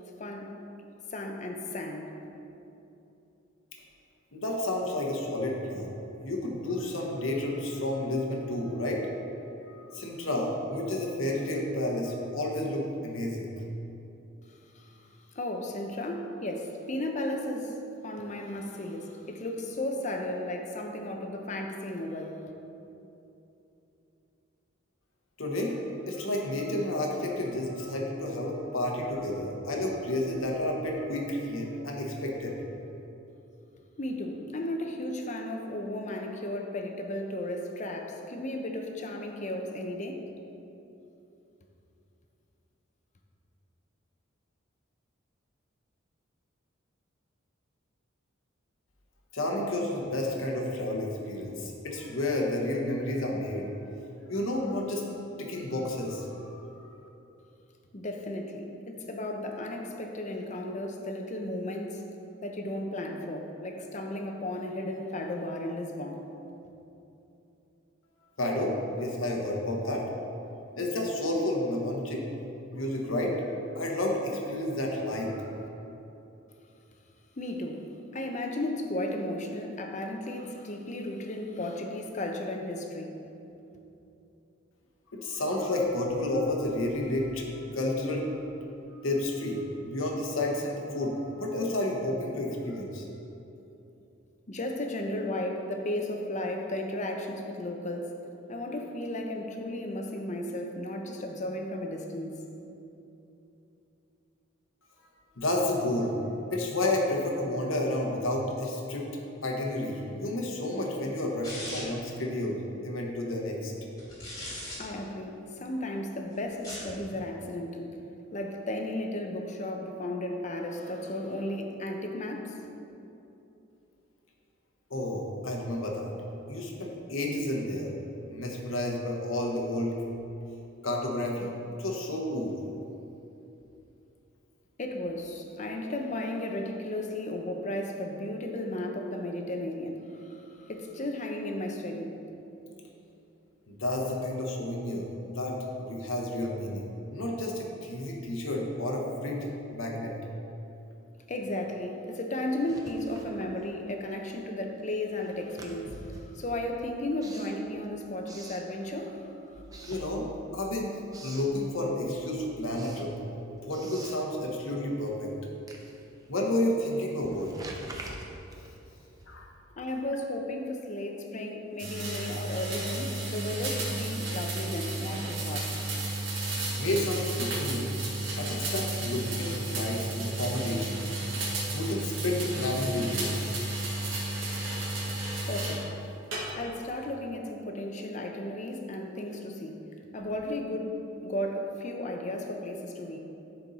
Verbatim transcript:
fun, sun, and sand. That sounds like a solid plan. You could do some day trips from Lisbon too, right? Sintra, which is a fairy tale palace, always looked amazing. Oh, Sintra? Yes, Pina Palace is on my must-see list. It looks so surreal, like something out of the fantasy novel. Today, it's like nature and architecture just decided to have a party together. I love places that are a bit quirky and unexpected. Me too. I'm not a huge fan of over-manicured, veritable tourist traps. Give me a bit of charming chaos any day. Charming is the best kind of travel experience. It's where the real memories are made. You know, not just ticking boxes. Definitely. It's about the unexpected encounters, the little moments that you don't plan for, like stumbling upon a hidden fado bar in Lisbon. Fado, yes, I've heard about that. It's just soulful melancholic music, right? I'd love to experience that live. Me too. I imagine it's quite emotional. Apparently, it's deeply rooted in Portuguese culture and history. It sounds like Portugal offers a really rich cultural tapestry beyond the sights and the food. What else are you hoping to experience? Just the general vibe, the pace of life, the interactions with locals. I want to feel like I'm truly immersing myself, not just observing from a distance. That's the goal. It's why I prefer to wander around without a strict itinerary. You miss so much when you are running from one scheduled event to the next. I agree. Sometimes the best discoveries are accidental, like the tiny little bookshop we found in Paris that sold only antique maps. Oh, I remember that. You spent ages in there, mesmerized by all the old cartography. It was so cool. It was. I ended up buying a ridiculously overpriced but beautiful map of the Mediterranean. It's still hanging in my study. That's the kind of souvenir that has real meaning. Not just a cheesy t-shirt or a fridge magnet. Exactly. It's a tangible piece of a memory, a connection to that place and that experience. So, are you thinking of joining me on this Portuguese adventure? You know, I've been looking for an excuse to plan a trip. Portugal sounds absolutely perfect. When were you thinking of going? I was hoping for late spring, maybe in the early June, so the weather should be lovely and not too hot. May sounds good to me. I can start looking at flights and accommodation. We can split the plan with Perfect. I'll start looking at some potential itineraries and things to see. I've already good, got a few ideas for places to be.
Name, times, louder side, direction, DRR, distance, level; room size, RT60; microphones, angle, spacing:
voice 1, 0.2-0.5 1.1-2.1 14.5-17.8 18.0-22.4 34.0-40.2 57.9-62.0 62.4-66.2 77.4-83.2 94.5-98.1 98.5-102.5 114.8-118.0 118.3-122.6 134.8-142.2 151.3-159.6 169.8-175.7 185.5-185.9 186.6-189.8 190.1-193.2, left 1 dB, 35° left, 3 dB, 0.7 m, -34 dB
voice 2, 4.3-5.9 6.2-9.1 9.7-13.6 25.4-32.5 49.3-53.9 54.3-55.1 55.4-56.9 68.4-70.0 70.7-72.2 72.7-75.6 85.1-88.3 88.9-93.0 105.4-106.1 106.5-109.0 109.4-113.7 124.9-126.1 126.5-127.9 128.3-129.9 130.8-132.6 143.7-150.1 155.9-156.0 159.9-160.2 160.5-163.1 163.6-165.3 166.3-167.6 169.3-169.4 176.8-177.9 178.4-181.0 181.7-183.5, left 1 dB, 85° left, 0 dB, 1.1 m, -31 dB
sound 1, 111.4-112.1 114.0-114.8 116.5-116.9, left 1 dB, 20° left, 1.7 m, -39 dB
Writing, 152.5-154.1 154.4-159.2 159.6-160.6 160.9-161.6 162.0-169.6, right 1 dB, 20° right, 0.7 m, -48 dB
sound 2, 171.8-185.8 186.3-186.9, right 2 dB, 75° right, 1.6 m, -33 dB
10.5 x 4.6 x 4.1 m, 2.9 s
head